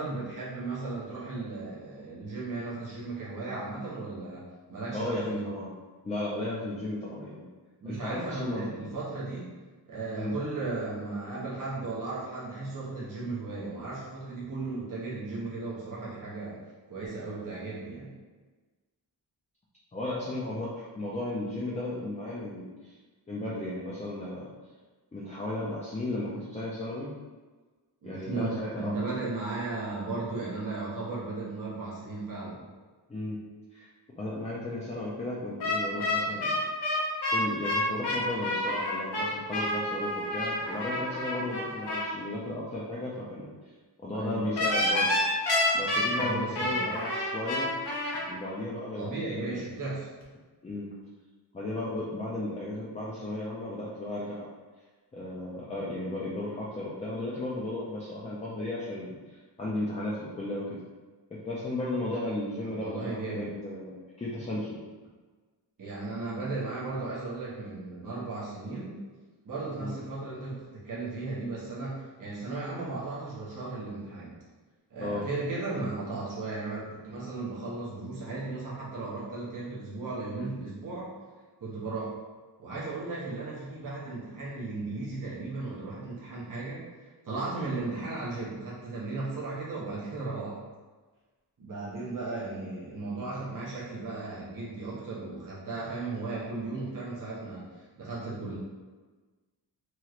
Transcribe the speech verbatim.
بتحب مثلا تروح ال- الجيم يعني، قصدي الجيم كهواية عامة، ولا مالكش اه قوي يا ابني فيه؟ طبعا. لا لا، ليا في الجيم طبعا يا ابني. مش انت عارف انا اصلا ال- لما الفترة دي آه، مم. كل ما اقابل حد ولا اعرف حد احسه واخد الجيم هواية، ما اعرفش الفترة دي كله متجه للجيم كده، وبصراحة دي حاجة كويسة قوي بتعجبني يعني. هو اصلا هو موضوع الجيم ده بدأ معايا من من بدري يعني، مثلا من حوالي اربع سنين لما كنت في ثانيه ثانوي. يعني ده احنا ساعتها على انت طول. بادئ معايا برضو يعني، انا يعتبر بادئ من اربع سنين فعلا. مم. بدأ معايا تانية ثانوي كده، كنت ايه بروح مثلا كل يعني كنت بروح منتظم الصراحة، اللي هو مثلا أخلص درس وأروح وبتاع. وبعدين تالتة ثانوي برضه ما ما كانش المذاكرة أكتر حاجة، فكان الموضوع ده ايوه بيساعد برضه. بس جيت بعد ايوه تالتة ثانوي فاهم. قطعت شوية. وبعديها بقى بدأت طبيعي ماشي بتحصل. مم. بعديها بقى ب- بعد الأجازة بعد الثانوية العامة بدأت بقى أرجع. آه آه، يعني بقيت بروح أكتر وبتاع، ودلوقتي برضه بروح بس قاطع الفترة دي عشان عندي امتحانات في الكلية وكده. أنت أصلا برضه موضوع الجيم طب ده بالنسبة والله لك جامد. كانت آه، أكيد تسلسل. يعني انا بادئ معايا برضو، عايز اقول لك من من اربع سنين، برضو في نفس مم. الفتره اللي انت كنت بتتكلم فيها دي. بس انا يعني ثانويه عامه ما قطعتش غير شهر الامتحانات. آه، اه. غير كده ما قطعت شويه يعني. انا كنت مثلا بخلص دروس عادي، مثلا حتى لو اروح ثلاث ايام في الاسبوع ولا يومين في الاسبوع كنت بروح. وعايز اقول لك اللي انا فيه بعد امتحان الانجليزي تقريبا، ولا بعد امتحان حاجه، طلعت من الامتحان على الجيم، خدت تمرينه بسرعه كده وبعد كده روحت. بعدين بقى يعني الموضوع اخد معايا شكل بقى جدي اكتر، وخدتها فاهم هواية كل يوم، وفعلا ساعة ما دخلت الكلية.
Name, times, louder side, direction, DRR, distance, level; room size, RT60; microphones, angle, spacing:
voice 1, 0.0-5.4 7.8-9.5 9.9-16.6 16.9-18.1 28.0-32.6 44.1-44.5 46.2-46.9 49.0-50.1 62.6-63.5 65.8-68.9 69.4-74.3 74.9-81.1 81.6-82.1 82.6-86.8 87.2-90.6 91.6-97.6 98.0-98.6, right 3 dB, 50° right, -7 dB, 0.8 m, -36 dB
voice 2, 4.9-5.7 6.0-7.5 7.8-8.9 10.1-10.4 19.9-23.0 23.3-24.5 25.1-27.1 28.0-28.9 33.1-33.4 33.7-33.9 34.1-36.5 37.3-43.7 44.0-45.1 45.7-47.7 48.3-49.6 50.6-50.9 51.5-54.5 55.1-60.8 61.4-64.7 69.8-69.9 75.0-75.3, left 1 dB, 20° left, -6 dB, 0.3 m, -35 dB
sound 1, 35.6-42.1 44.6-48.2, left 1 dB, 65° left, 0.8 m, -28 dB
3.0 x 2.9 x 2.4 m, 1.3 s
wide cardioid pair, 155°, 43 cm